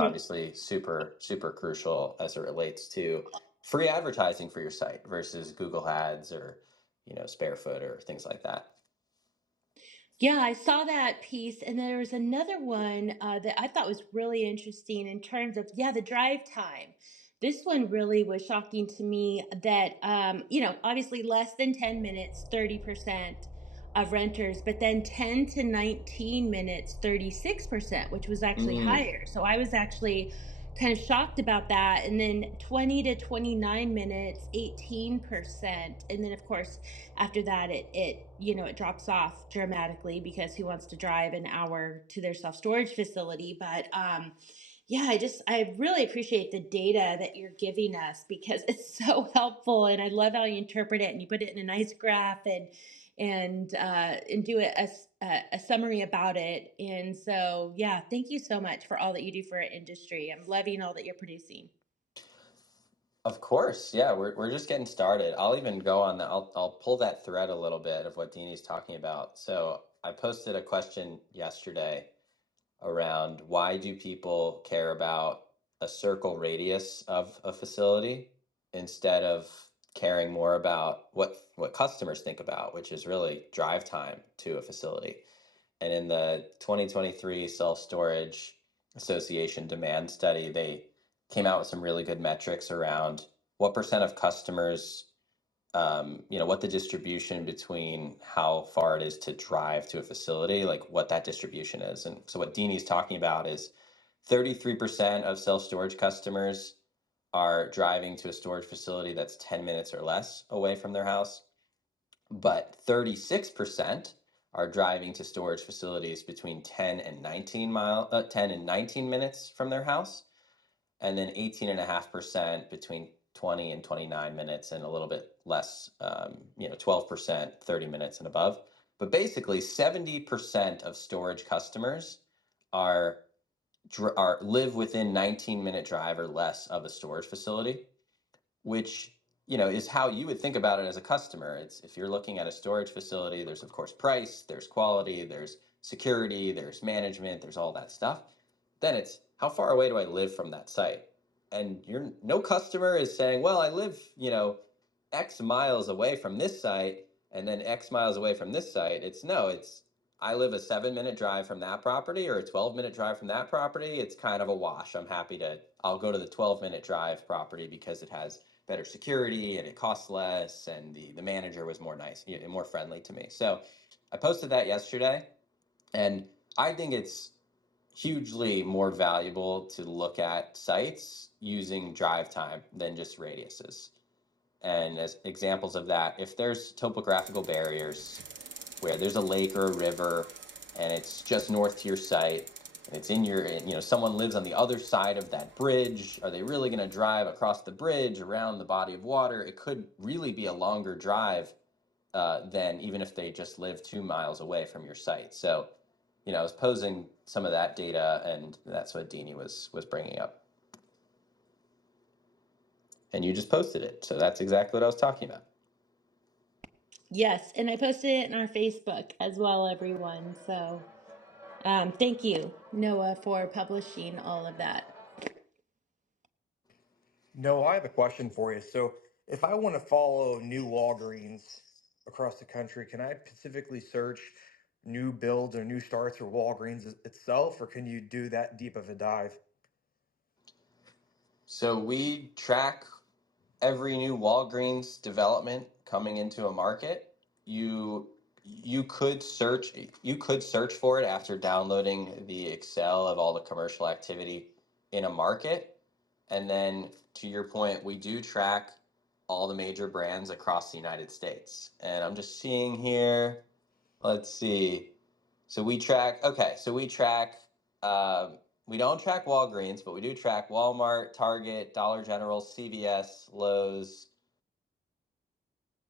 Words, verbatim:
obviously super, super crucial as it relates to free advertising for your site versus Google Ads or, you know, Sparefoot or things like that. Yeah, I saw that piece, and there was another one uh, that I thought was really interesting in terms of, yeah, the drive time. This one really was shocking to me that, um, you know, obviously less than ten minutes, thirty percent of renters, but then ten to nineteen minutes, thirty-six percent, which was actually mm. higher. So I was actually kind of shocked about that. And then twenty to twenty-nine minutes, eighteen percent. And then of course, after that, it, it, you know, it drops off dramatically because who wants to drive an hour to their self-storage facility? But, um, yeah, I just, I really appreciate the data that you're giving us because it's so helpful. And I love how you interpret it and you put it in a nice graph and, and, uh, and do a, a, a summary about it. And so, yeah, thank you so much for all that you do for our industry. I'm loving all that you're producing. Of course. Yeah, we're we're just getting started. I'll even go on the, I'll, I'll pull that thread a little bit of what Deanie's talking about. So I posted a question yesterday around why do people care about a circle radius of a facility instead of caring more about what what customers think about, which is really drive time to a facility. And in the twenty twenty-three Self-Storage Association demand study, they came out with some really good metrics around what percent of customers, um, you know, what the distribution between how far it is to drive to a facility, like what that distribution is. And so what Deanie's talking about is thirty-three percent of self-storage customers are driving to a storage facility that's ten minutes or less away from their house, but thirty-six percent are driving to storage facilities between ten and nineteen mile, uh, ten and nineteen minutes from their house, and then eighteen and a half percent between twenty and twenty-nine minutes, and a little bit less, um, you know, twelve percent, thirty minutes and above. But basically, seventy percent of storage customers are are live within nineteen minute drive or less of a storage facility, which, you know, is how you would think about it as a customer. It's if you're looking at a storage facility, there's of course price, there's quality, there's security, there's management, there's all that stuff. Then it's how far away do I live from that site? And you're no customer is saying, well, I live, you know, X miles away from this site and then X miles away from this site. It's no, it's I live a seven minute drive from that property or a twelve minute drive from that property. It's kind of a wash. I'm happy to, I'll go to the twelve minute drive property because it has better security and it costs less. And the, the manager was more nice, more friendly to me. So I posted that yesterday, and I think it's hugely more valuable to look at sites using drive time than just radiuses. And as examples of that, if there's topographical barriers where there's a lake or a river and it's just north to your site and it's in your, you know, someone lives on the other side of that bridge, are they really going to drive across the bridge around the body of water? It could really be a longer drive uh, than even if they just live two miles away from your site. So, you know, I was posing some of that data, and that's what Deanie was was bringing up. And you just posted it. So that's exactly what I was talking about. Yes, and I posted it in our Facebook as well, everyone. So um, thank you, Noah, for publishing all of that. Noah, I have a question for you. So if I want to follow new Walgreens across the country, can I specifically search new builds or new starts for Walgreens itself, or can you do that deep of a dive? So we track every new Walgreens development coming into a market. You you could search you could search for it after downloading the Excel of all the commercial activity in a market. And then to your point, we do track all the major brands across the United States. And I'm just seeing here, let's see. So we track, okay, so we track, um, we don't track Walgreens, but we do track Walmart, Target, Dollar General, C V S, Lowe's,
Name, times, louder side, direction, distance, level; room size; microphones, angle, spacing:
voice 1, 0.0-3.2 3.6-6.5 7.1-8.6 28.6-29.0 62.2-62.5 63.2-72.0 72.8-75.4 75.8-78.2 78.7-79.7 79.9-81.3 81.6-85.2 85.8-88.5 88.9-90.8 91.3-93.3 93.6-95.0 95.7-103.7 104.3-106.7 107.3-111.4 112.3-114.1 114.5-120.2 121.0-123.1 123.3-128.6 129.0-132.2 132.7-133.2 133.9-137.8 138.6-139.1 139.5-145.5 145.8-148.2 148.8-151.0 151.5-154.6 155.1-157.0 157.3-159.8 160.2-168.4 168.7-173.8 174.1-175.2 175.9-176.3 176.5-177.3 178.0-183.9 184.6-188.2 188.8-190.3 190.7-192.5 192.9-201.5 202.1-205.7 206.3-210.3 213.1-215.4 231.5-231.6 241.5-243.0 243.6-247.0 247.5-248.1 248.4-254.4 254.9-255.6 256.3-258.6 259.3-263.4 264.0-264.8 265.5-267.3 267.8-268.4 268.7-274.0, left 3 dB, 20° left, 0.9 m, -31 dB
voice 2, 9.8-23.3 23.9-61.6 217.1-220.8 221.6-224.9 225.2-225.3, right 4 dB, 40° right, 0.8 m, -31 dB
sound 1, 21.8-41.2, left 1 dB, ahead, 1.6 m, -43 dB
sound 2, 187.1-197.1, right 4 dB, 80° right, 1.4 m, -48 dB
sound 3, 219.8-225.3, equal, 15° right, 2.6 m, -52 dB
voice 3, 227.3-228.9 229.3-231.6 232.1-234.5 234.9-239.3, left 6 dB, 50° left, 0.6 m, -31 dB
17.5 x 8.0 x 5.8 m
wide cardioid pair, 105°, 19 cm